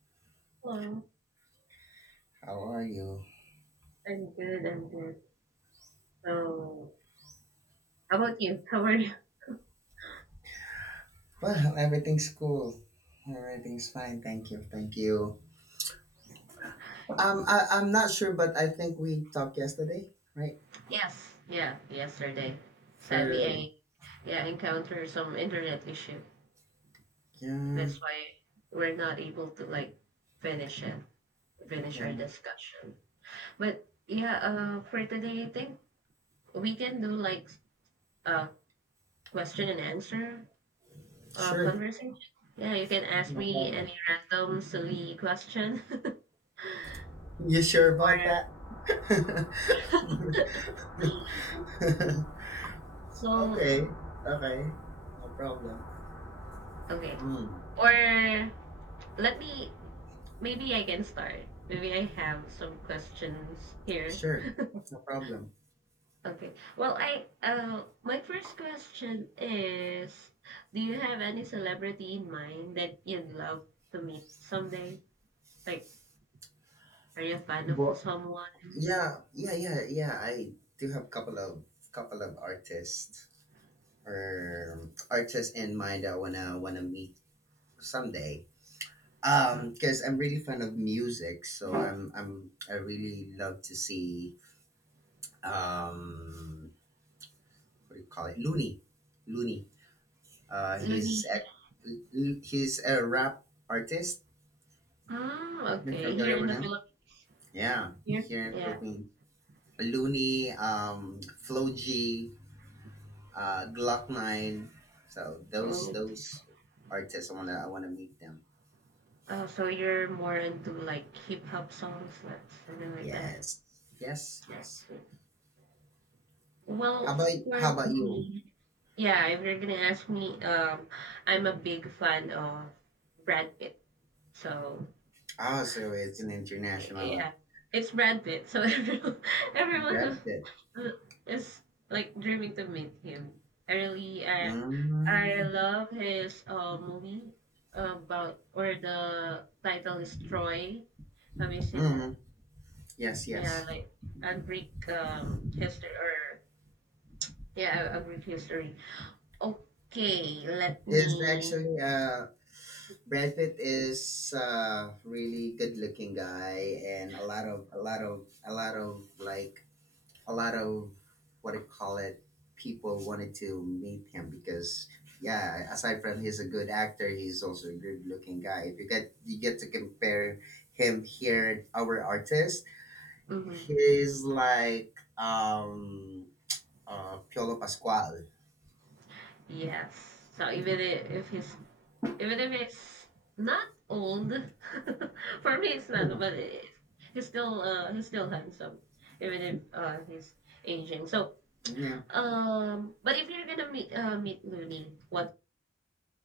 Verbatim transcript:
Hello. How are you? I'm good. I'm good. So, how about you? How are you? Well, everything's cool. Everything's fine. Thank you. Thank you. Um, I, I'm not sure, but I think we talked yesterday, right? Yes. Yeah. Yesterday, sadly, For I yeah encountered some internet issue. yeah, That's why we're not able to like finish it, finish our yeah, discussion. But yeah, uh, for today, I think we can do like a question and answer uh sure, conversation. Yeah, you can ask no me problem. any random silly question. You sure about Or that? so Okay, okay, no problem. okay. Mm. Or let me maybe I can start. Maybe I have some questions here. Sure, no problem. Okay. Well, I uh my first question is, do you have any celebrity in mind that you'd love to meet someday? Like, are you a fan of But someone? yeah, yeah, yeah, yeah. I do have a couple of couple of artists or artists in mind that I wanna wanna meet someday. Um, because I'm really fan of music, so I'm I'm I really love to see um what do you call it, Looney, Looney. Uh, he's Looney. a, he's a rap artist. Ah, You're okay. Here familiar in with the him? Philippines. Yeah, Here? here in Yeah. Philippines. Looney, um, Flo G, uh, Glock Nine. So those Oh. those artists, I wanna I wanna meet them. Oh, so you're more into like hip hop songs, like something like that. Yes, yes, yes. How Well, about how for about you? me, yeah, if you're gonna ask me, um, I'm a big fan of Brad Pitt. So Oh, so it's an international yeah, it's Brad Pitt. So everyone, everyone who Brad Pitt. uh, is like dreaming to meet him. I really, I, I Mm, love his uh movie about, or the title is Troy. Have you seen that? mm, yes, Yeah, yes. like a Greek um history, or yeah, a a Greek history. Okay, let Is me. actually uh Brad Pitt is uh really good looking guy and a lot of a lot of a lot of like a lot of what do you call it, people wanted to meet him because yeah, aside from he's a good actor, he's also a good looking guy. If you get you get to compare him here, our artist, Mm-hmm. he's like um uh Piolo Pascual. Yes. So even i- if he's even if it's not old, for me it's not, but it, he's still uh he's still handsome, even if uh he's aging. So Yeah. um, but if you're gonna meet uh meet Looney, what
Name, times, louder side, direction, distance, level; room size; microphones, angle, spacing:
voice 1, 0.6-1.0 4.0-5.2 6.2-6.9 8.1-9.6 10.0-10.2 16.3-16.4 16.8-17.1 20.7-22.7 23.0-23.7 24.0-26.3 27.7-28.3 28.7-29.9 30.4-31.0 31.7-32.9 33.2-33.8 34.1-35.8 36.5-37.6 38.2-38.5 39.3-40.5 41.3-42.1 42.6-46.1 46.6-47.1 48.0-48.3 49.7-50.0 50.3-50.6 51.0-51.4 53.2-53.6 56.9-57.3 57.8-58.6 59.2-59.7 60.4-64.7 65.2-65.3 66.2-73.6 73.9-75.0 75.7-75.8 77.2-77.8 78.0-78.8 89.5-89.6 100.8-101.3 105.1-106.8 107.1-107.2 108.1-108.2 108.5-108.8 115.6-116.0 116.3-116.4 119.3-123.4 124.5-125.0 126.7-127.1 127.5-127.7 128.0-128.4 129.0-132.7 133.3-133.7 134.3-134.9 135.7-135.8 136.7-137.3 137.7-140.2 140.4-141.0 141.3-141.6 141.9-143.3 143.7-147.3 147.7-150.8 151.4-152.1 153.4-153.8 154.2-156.4 157.6-159.1 159.4-159.6 159.9-161.5 167.1-167.3 183.3-183.7 189.1-191.7 192.2-193.1 193.4-196.7 197.0-201.3 201.6-205.3, right 4 dB, 60° right, 0.4 m, -33 dB
voice 2, 1.8-2.1 2.4-3.4 7.2-7.3 10.4-11.1 11.4-12.8 13.2-15.3 15.7-16.0 16.6-16.8 17.1-20.0 20.4-20.5 23.1-23.6 27.4-27.9 31.9-32.2 40.9-41.0 41.3-41.7 43.3-43.8 47.4-48.4 48.8-50.7 51.0-52.8 53.4-53.9 54.2-54.8 55.2-55.8 57.2-57.6 64.1-64.4 65.1-65.5 76.8-76.9 77.7-78.0 78.7-81.6 81.9-83.2 84.1-87.1 87.8-88.4 88.7-89.0 89.2-94.3 95.4-96.7 97.9-98.7 99.3-99.6 100.5-101.4 101.8-103.4 103.7-104.1 105.8-106.6 107.5-107.9 108.3-109.0 109.8-112.3 112.7-113.0 113.3-114.8 115.2-116.4 116.9-118.4 123.0-123.5 124.0-124.8 127.1-128.2 135.4-137.2 139.9-140.4 144.4-145.5 150.3-150.4 151.4-152.2 153.0-153.6 154.1-154.3 155.0-155.7 160.9-162.3 162.5-169.5 170.3-170.9 171.4-172.1 172.6-183.2 183.5-184.8 185.2-186.6 186.9-188.2 192.0-192.2 195.9-196.2 201.7-202.0, right 1 dB, 15° right, 0.7 m, -32 dB
sound 1, 46.8-64.5, equal, 10° left, 0.9 m, -45 dB
2.4 x 2.1 x 3.4 m
head